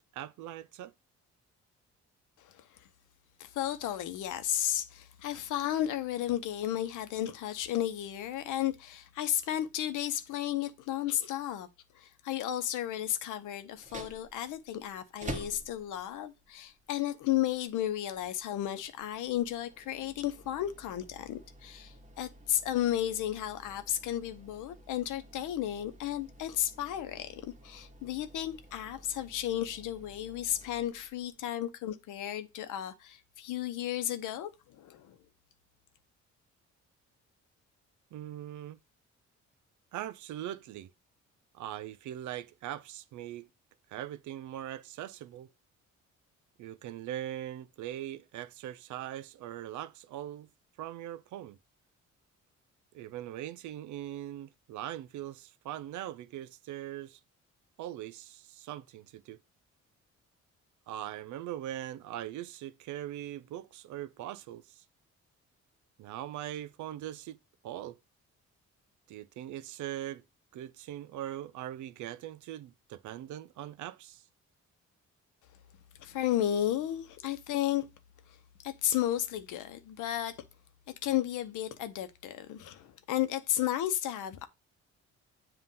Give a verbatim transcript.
Ableton? Totally, yes. I found a rhythm game I hadn't touched in a year and I spent two days playing it nonstop. I also rediscovered a photo editing app I used to love, and it made me realize how much I enjoy creating fun content. It's amazing how apps can be both entertaining and inspiring. Do you think apps have changed the way we spend free time compared to a few years ago? Mm, absolutely. I feel like apps make everything more accessible. You can learn, play, exercise, or relax all from your phone. Even waiting in line feels fun now because there's always something to do. I remember when I used to carry books or puzzles. Now my phone does it all. Do you think it's a good thing or are we getting too dependent on apps? For me, I think it's mostly good, but it can be a bit addictive. And it's nice to have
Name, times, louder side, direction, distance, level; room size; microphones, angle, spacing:
voice 1, 0.1-0.9 38.1-38.8 39.9-40.9 41.5-43.5 43.9-45.5 46.6-50.5 50.8-51.6 52.9-57.2 57.8-59.4 60.9-64.8 66.0-68.0 69.1-70.2 70.5-74.2, right 12 dB, 75° right, 0.5 m, -41 dB
voice 2, 3.4-11.7 12.0-35.2 76.0-77.9 78.6-80.4 81.0-84.5, left 12 dB, 90° left, 0.8 m, -33 dB
sound 1, 13.7-31.5, right 1 dB, 25° right, 1.2 m, -50 dB
7.5 x 2.5 x 5.4 m
cardioid pair, 90°, 30 cm